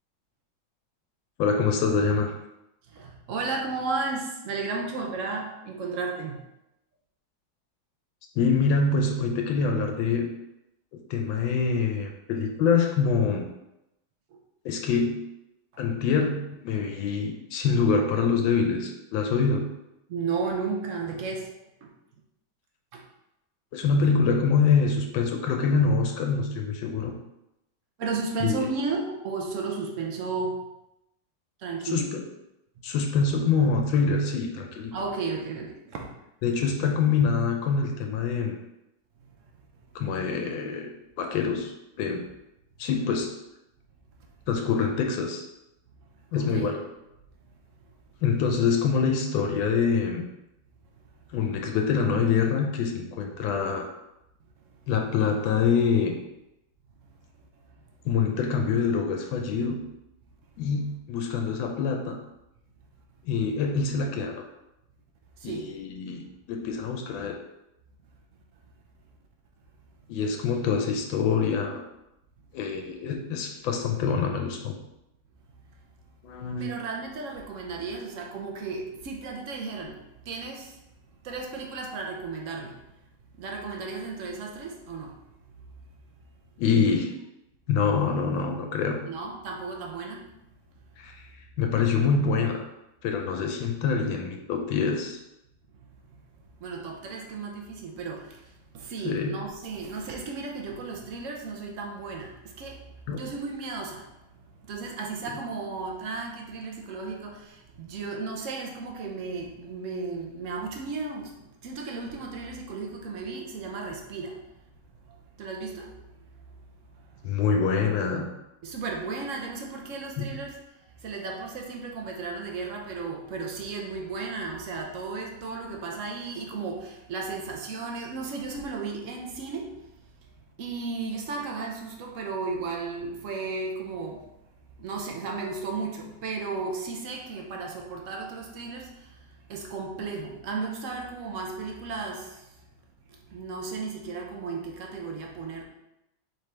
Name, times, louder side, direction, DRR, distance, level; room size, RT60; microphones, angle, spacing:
voice 1, 1.4-2.3 8.4-10.3 11.1-13.5 14.6-15.2 15.8-19.6 23.7-27.2 28.4-28.7 31.9-32.2 32.8-34.9 36.4-38.6 39.9-42.3 42.8-43.3 44.5-45.4 46.3-46.8 48.2-50.2 51.3-53.9 54.9-56.2 58.0-59.8 60.6-62.2 63.2-64.4 65.4-67.4 70.1-71.8 72.5-74.7 76.2-76.8 86.6-87.1 87.7-89.0 91.0-91.2 91.6-92.7 93.0-95.2 99.0-99.3 103.1-103.2 117.2-118.3 120.2-120.3, left 5 dB, 85° left, 3 dB, 1.4 m, -25 dB
voice 2, 2.9-6.4 20.1-21.5 21.8-21.9 22.9-23.0 28.0-30.6 31.6-32.2 34.9-36.1 46.3-46.7 65.4-65.7 76.6-80.7 81.2-82.8 83.4-85.1 89.0-90.2 96.6-98.4 98.7-102.8 103.1-104.1 104.7-111.3 111.6-114.4 115.4-116.0 118.6-120.6 121.0-129.8 130.6-134.3 134.8-139.1 139.5-142.4 143.3-145.6, right 4 dB, 70° right, 1 dB, 0.7 m, -34 dB
3.7 x 3.4 x 4.3 m, 0.87 s
omnidirectional pair, 2.1 m